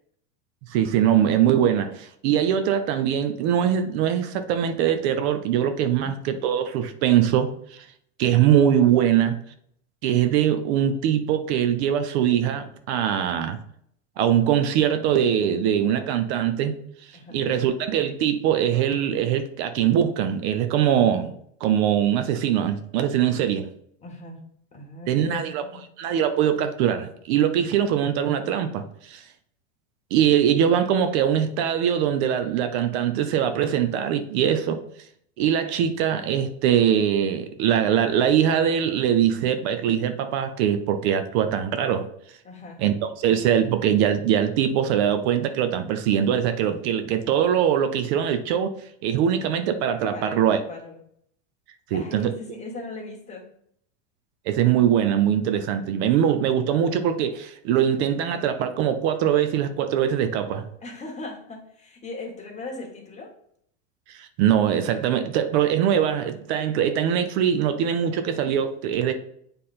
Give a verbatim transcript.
Sí, sí, no, es muy buena. Y hay otra también, no es, no es exactamente de terror, que yo creo que es más que todo suspenso, que es muy buena, que es de un tipo que él lleva a su hija a, a un concierto de, de una cantante y resulta que el tipo es el, es el a quien buscan. Él es como, como un asesino, un asesino en serie. Ajá. De Ay, nadie lo ha, podido- nadie lo ha podido capturar. Y lo que hicieron fue montar una trampa. Y ellos van como que a un estadio donde la, la cantante se va a presentar y, y eso. Y la chica, este, la, la, la hija de él le dice, pa- le dice al papá que por qué actúa tan raro. ajá. Entonces, él, porque ya, ya el tipo se había dado cuenta que lo están persiguiendo, o sea, que, lo- que, que todo lo, lo que hicieron en el show es únicamente para Para atraparlo a él. atraparlo. Sí, Ay, entonces, ese sí, esa no la he visto. esa es muy buena, muy interesante. A mí me, me gustó mucho porque lo intentan atrapar como cuatro veces y las cuatro veces escapa. ¿Y, eh, ¿te recuerdas el título? No, exactamente. Pero es nueva, está en, está en Netflix, no tiene mucho que salió. Es de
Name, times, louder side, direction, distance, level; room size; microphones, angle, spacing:
voice 1, 0.7-7.5 8.2-9.4 10.0-13.6 14.2-16.8 17.3-21.3 21.6-23.7 25.1-25.6 26.0-29.2 30.1-34.8 35.4-42.1 42.8-48.7 49.0-50.6 51.9-52.3 54.5-60.6 64.1-69.1, right 9 dB, 60° right, 0.8 m, -22 dB
voice 2, 17.1-17.5 24.0-24.4 24.7-25.8 42.4-42.8 50.1-51.0 51.9-53.5 60.8-63.3 68.1-68.3, left 3 dB, 20° left, 1.6 m, -38 dB
7.7 x 3.5 x 4.2 m
supercardioid pair, 135°, 36 cm